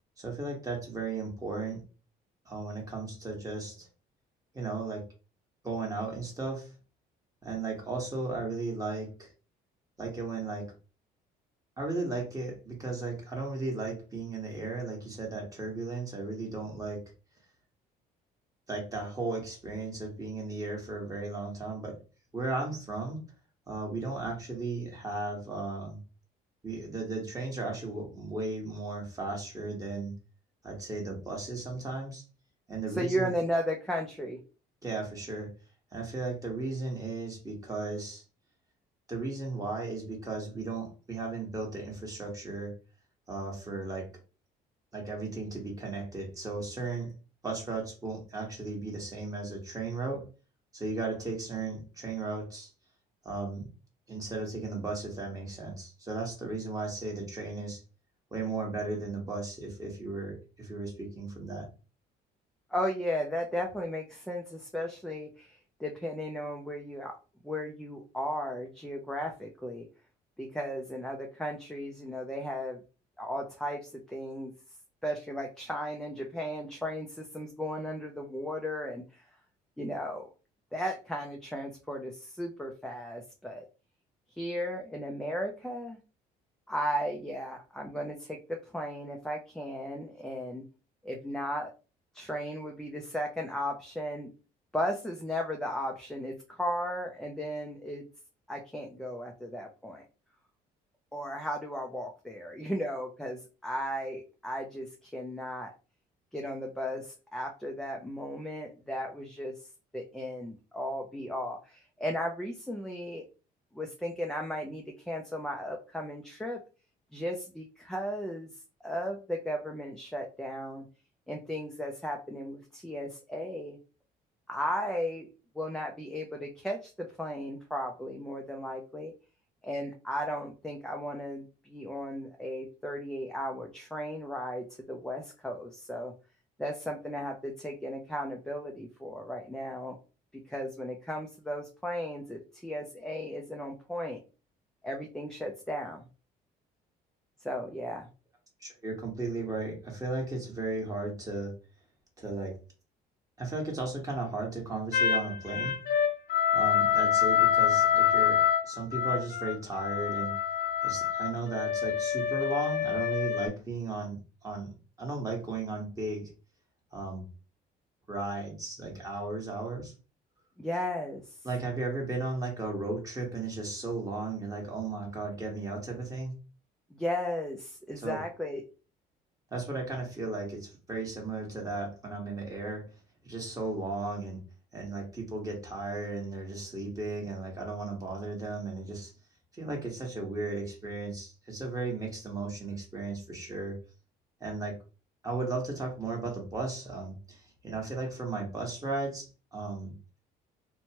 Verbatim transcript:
So I feel like that's very important uh, when it comes to just, you know, like going out and stuff. And like also I really like like it when like I really like it because like I don't really like being in the air. Like you said, that turbulence. I really don't like like that whole experience of being in the air for a very long time. But where I'm from, uh, we don't actually have uh, we the, the trains are actually w- way more faster than I'd say the buses sometimes. And the So you're in reason, another country. yeah, for sure. And I feel like the reason is because the reason why is because we don't we haven't built the infrastructure uh, for like like everything to be connected. So certain bus routes won't actually be the same as a train route. So you got to take certain train routes um, instead of taking the bus, if that makes sense. So that's the reason why I say the train is way more better than the bus. If if you were if you were speaking from that. Oh yeah, that definitely makes sense, especially depending on where you where you are geographically, because in other countries, you know, they have all types of things, especially like China and Japan, train systems going under the water, and you know, that kind of transport is super fast. But here in America, I yeah, I'm gonna take the plane if I can, and if not, train would be the second option. Bus is never the option. It's car, and then it's I can't go after that point. Or how do I walk there? You know, because I I just cannot get on the bus after that moment. That was just the end, all be all. And I recently was thinking I might need to cancel my upcoming trip just because of the government shutdown and things that's happening with T S A. I will not be able to catch the plane probably more than likely. And I don't think I want to be on a thirty-eight hour train ride to the West Coast. So that's something I have to take in accountability for right now. Because when it comes to those planes, if T S A isn't on point, everything shuts down. So yeah. Sure, you're completely right. I feel like it's very hard to to like. I feel like it's also kind of hard to conversate on a plane. Um, let's say because like you're some people are just very tired and it's, I know that it's like super long. I don't really like being on on I don't like going on big um rides like hours hours. Yes. Like have you ever been on like a road trip and it's just so long you're like oh my god get me out type of thing. Yes, So exactly. that's what I kind of feel like. It's very similar to that when I'm in the air. It's just so long and and like people get tired and they're just sleeping and like I don't want to bother them and it just feel like it's such a weird experience. It's a very mixed emotion experience for sure. And like I would love to talk more about the bus. Um, you know, I feel like for my bus rides, um,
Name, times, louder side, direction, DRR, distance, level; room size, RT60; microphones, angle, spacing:
voice 1, 0.2-1.8 2.4-3.9 4.5-5.0 5.6-6.7 7.4-9.3 10.0-10.7 11.8-17.0 18.7-22.0 22.3-23.2 23.7-26.0 26.6-30.1 30.6-32.2 32.7-33.3 34.8-35.5 35.9-38.2 39.1-42.7 43.3-44.1 44.9-47.1 47.4-50.3 50.7-52.7 53.2-53.7 54.1-57.8 58.3-61.7 148.6-151.5 152.2-152.6 153.4-155.8 156.5-160.3 160.8-166.3 166.9-167.2 168.1-169.9 171.4-176.3 178.0-178.2 179.5-182.8 183.2-184.4 184.7-189.1 189.5-193.8 194.4-194.7 195.2-199.9, right 3 dB, 20° right, 0 dB, 1.3 m, -35 dB
voice 2, 32.9-34.4 62.7-67.2 67.4-69.9 70.4-72.8 73.2-74.5 75.0-79.2 79.8-80.3 80.7-83.6 84.4-86.0 86.7-90.6 91.0-91.7 92.1-94.3 94.7-98.0 98.5-100.0 101.1-105.7 106.3-109.5 109.9-113.3 113.7-116.6 117.1-118.5 118.8-120.9 121.3-123.8 124.5-125.3 125.5-129.1 129.6-136.1 136.6-140.0 140.5-144.2 144.8-146.0 147.4-148.1 170.6-171.2 176.9-178.6, equal, 5° left, 1 dB, 0.4 m, -35 dB
sound 1, 154.9-163.5, left 9 dB, 60° left, 0.5 m, -26 dB
2.9 x 2.2 x 2.8 m, 0.33 s
cardioid pair, 110°, 17 cm